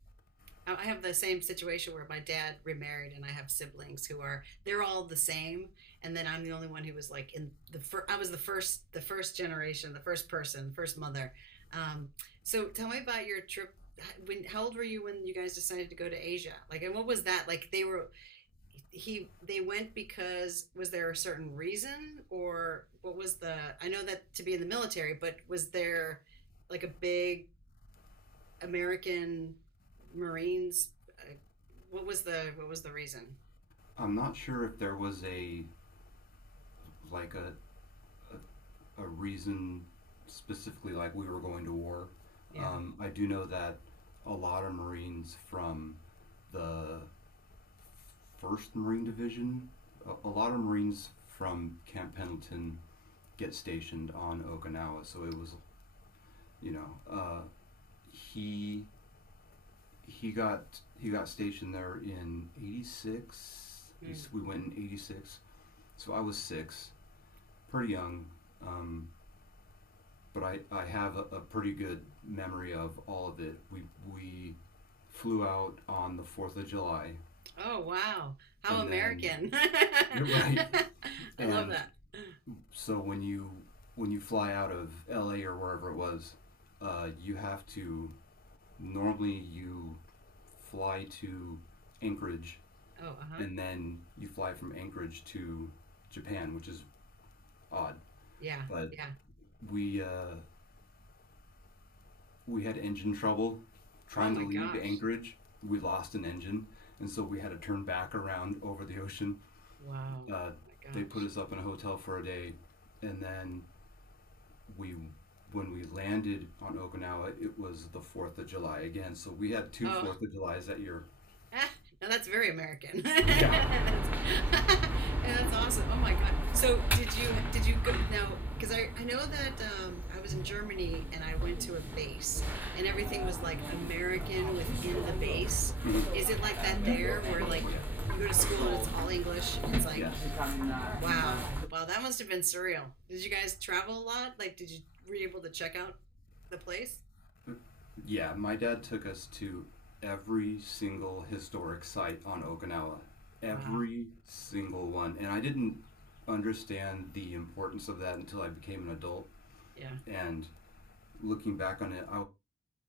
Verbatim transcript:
I have the same situation where my dad remarried and I have siblings who are, they're all the same. And then I'm the only one who was like in the first, I was the first, the first generation, the first person, first mother. Um, so tell me about your trip. When, how old were you when you guys decided to go to Asia? Like, and what was that? Like they were, he, they went because, was there a certain reason or what was the, I know that to be in the military, but was there like a big American Marines, uh, what was the what was the reason? I'm not sure if there was a like a a, a reason specifically like we were going to war. Yeah. Um, I do know that a lot of Marines from the first Marine Division, a, a lot of Marines from Camp Pendleton get stationed on Okinawa. So it was, you know, uh, he. He got he got stationed there in eighty-six. Mm. We went in eighty-six, so I was six, pretty young. Um, but I I have a, a pretty good memory of all of it. We we flew out on the Fourth of July. Oh wow! How American! Then, you're right. I and love that. So when you when you fly out of L A or wherever it was, uh, you have to. Normally you fly to Anchorage, oh, uh-huh. and then you fly from Anchorage to Japan, which is odd. Yeah, but yeah. we uh, we had engine trouble trying oh to leave gosh. Anchorage. We lost an engine, and so we had to turn back around over the ocean. Wow. Uh, oh they put us up in a hotel for a day, and then we. When we landed on Okinawa, it was the Fourth of July again. So we had two oh. Fourth of Julys that year. Ah, now that's very American. Yeah. Yeah, that's awesome. Oh my God. So did you did you go now? Because I, I know that um, I was in Germany and I went to a base and everything was like American within the base. Mm-hmm. Is it like that there, where like you go to school and it's all English? It's like, yeah. wow, wow, that must have been surreal. Did you guys travel a lot? Like, did you? Were you able to check out the place? Yeah, my dad took us to every single historic site on Okinawa. Every wow. single one. And I didn't understand the importance of that until I became an adult. Yeah. And looking back on it, I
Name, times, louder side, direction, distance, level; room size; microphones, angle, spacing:
voice 1, 0.7-13.7 14.0-18.4 18.9-26.2 26.7-27.5 28.6-29.6 30.1-30.9 31.2-31.4 31.9-33.3 42.5-42.8 64.0-64.3 64.6-64.7 77.6-81.9 82.1-82.4 93.0-93.4 98.4-99.1 104.1-105.0 109.8-110.3 110.8-111.2 119.8-120.1 121.5-135.7 136.1-137.7 138.1-140.0 140.9-146.0 146.5-147.0 153.5-153.8 159.8-160.0, right 6 dB, 50° right, 0.7 m, -35 dB
voice 2, 34.0-35.7 37.0-37.5 38.3-38.4 39.0-39.8 40.3-42.1 42.5-43.8 44.2-45.9 46.5-47.1 48.4-49.7 50.0-51.1 51.4-52.8 53.4-55.6 56.6-57.5 58.1-58.8 60.1-60.6 61.0-65.4 66.0-66.9 67.7-68.3 68.6-69.0 70.3-74.5 75.1-77.2 78.7-79.3 80.1-80.6 81.4-81.7 82.5-83.6 84.0-86.3 86.8-88.1 88.8-90.0 90.7-91.6 92.0-92.6 93.4-95.7 96.1-96.8 97.7-98.0 98.7-98.9 99.6-100.4 102.5-103.6 104.1-105.3 105.6-106.6 107.0-109.3 110.3-110.6 110.9-112.5 113.0-113.6 114.7-115.1 115.5-121.0 123.3-123.6 125.4-125.5 135.8-136.1 137.6-137.8 139.9-140.3 147.5-147.6 148.0-149.7 150.0-153.0 153.4-155.8 156.3-159.3 160.1-160.5 161.2-162.2, left 2 dB, 50° left, 1.3 m, -37 dB
sound 1, 123.2-141.7, right 1 dB, 10° right, 1.0 m, -33 dB
9.4 x 3.5 x 4.0 m
head